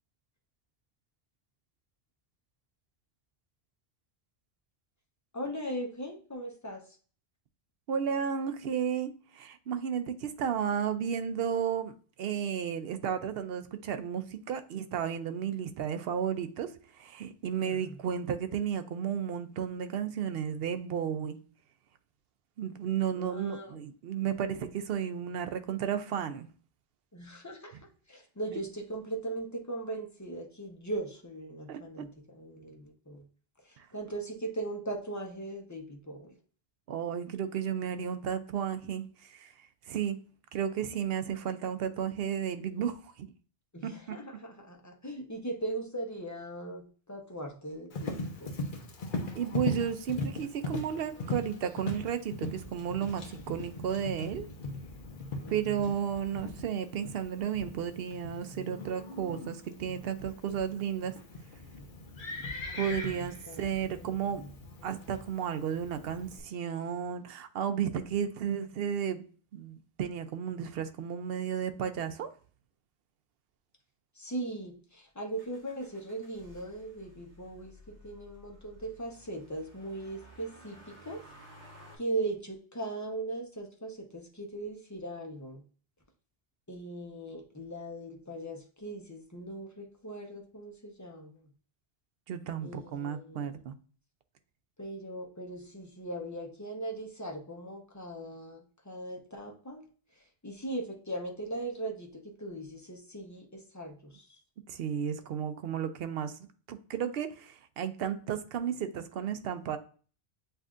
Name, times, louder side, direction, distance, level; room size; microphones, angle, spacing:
voice 1, 5.3-7.0 17.6-18.0 23.1-23.9 27.1-33.2 33.6-36.3 43.7-48.5 55.4-55.7 63.5-64.5 74.1-81.2 82.0-85.6 86.7-91.5 92.6-93.6 94.8-99.8 100.1-104.4, right 2 dB, 20° left, 0.8 m, -39 dB
voice 2, 7.9-21.4 22.6-26.5 31.7-32.1 33.8-33.9 36.9-40.2 40.5-43.3 43.8-43.9 49.3-54.5 55.5-61.2 62.7-64.4 64.8-69.3 69.5-72.3 92.3-93.8 104.7-106.4 106.7-109.8, right 8 dB, 70° right, 0.8 m, -33 dB
Livestock farm animals working animals, 47.9-66.4, left 2 dB, 55° left, 0.9 m, -40 dB
Motor vehicle (road), 75.4-82.0, equal, 45° right, 1.5 m, -55 dB
7.8 x 2.6 x 2.4 m
omnidirectional pair, 1.1 m